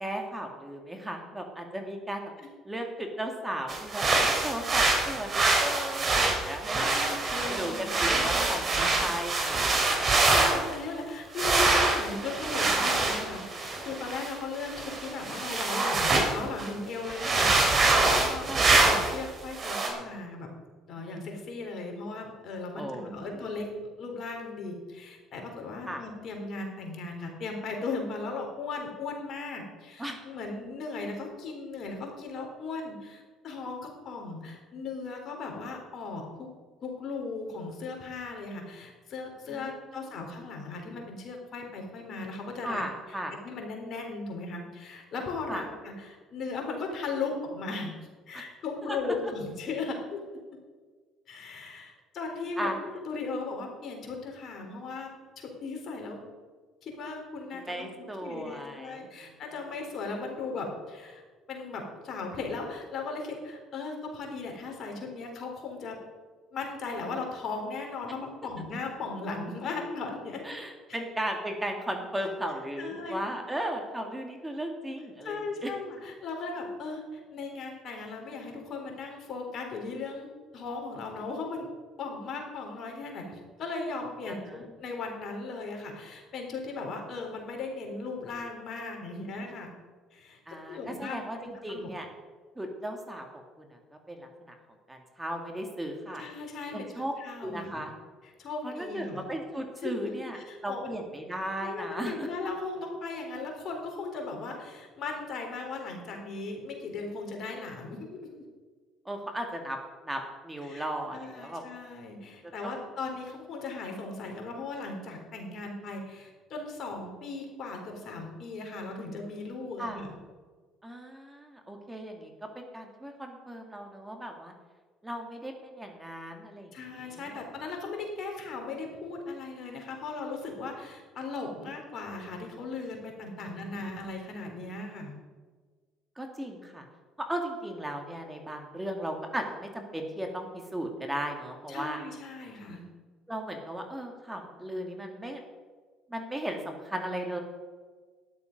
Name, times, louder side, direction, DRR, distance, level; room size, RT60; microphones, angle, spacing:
voice 1, 0.0-2.3 2.6-7.1 7.4-10.0 12.2-12.4 18.4-18.7 22.8-23.5 25.8-26.0 30.0-30.2 39.5-39.8 42.6-43.3 45.5-45.6 48.3-48.4 48.8-49.1 52.6-52.8 57.5-59.4 70.4-75.7 84.3-84.6 90.5-92.1 92.6-93.8 94.1-94.6 94.9-96.2 96.7-97.1 97.4-97.9 98.6-102.3 109.0-111.6 112.4-112.7 119.8-120.0 120.8-124.5 125.0-127.4 133.4-134.0 136.2-136.9 137.2-142.0 143.3-145.4 146.1-147.4, right 1 dB, 10° right, 3 dB, 2.4 m, -36 dB
fabric movement suit, 3.7-10.8 11.3-16.3 16.6-16.7 17.0-19.2 19.5-19.9, right 3 dB, 40° right, 3.8 m, -25 dB
voice 2, 6.7-8.5 8.7-9.1 9.9-18.5 18.8-20.5 20.9-36.6 36.8-42.8 43.4-47.9 48.3-50.2 51.3-52.7 53.1-56.2 56.8-61.2 61.5-66.0 66.5-70.5 70.9-71.0 72.8-73.2 75.2-81.7 82.0-89.7 90.1-90.4 90.7-91.2 91.7-91.9 96.2-96.9 97.2-97.8 98.2-99.2 99.8-100.9 101.6-108.4 110.6-110.9 111.1-120.2 126.7-135.1 141.7-142.9, left 3 dB, 55° left, 2 dB, 3.8 m, -37 dB
13.0 x 11.0 x 5.3 m, 1.4 s
hypercardioid pair, 65°, 0 cm